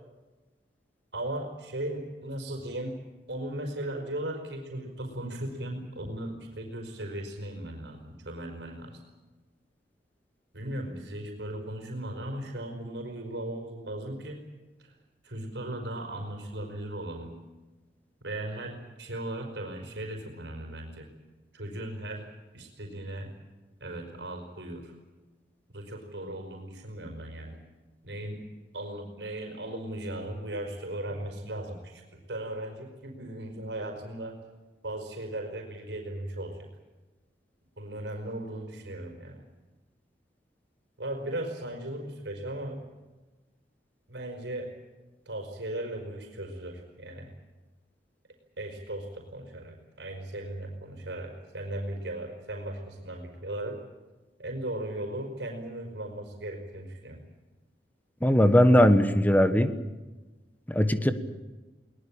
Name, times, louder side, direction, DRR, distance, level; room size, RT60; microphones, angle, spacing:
voice 1, 1.1-3.0 3.3-9.0 10.5-14.4 14.8-14.9 15.2-17.3 18.2-21.1 21.5-22.3 22.5-23.3 23.8-24.9 25.7-27.6 28.0-28.4 28.7-34.4 34.8-36.7 37.8-39.4 41.0-42.8 44.1-44.7 45.2-47.3 48.6-53.8 54.4-57.2, right 1 dB, 85° right, 3 dB, 5.1 m, -37 dB
voice 2, 58.2-59.7 60.7-61.1, equal, 10° left, 10 dB, 1.5 m, -20 dB
22.0 x 20.0 x 8.9 m, 1.2 s
head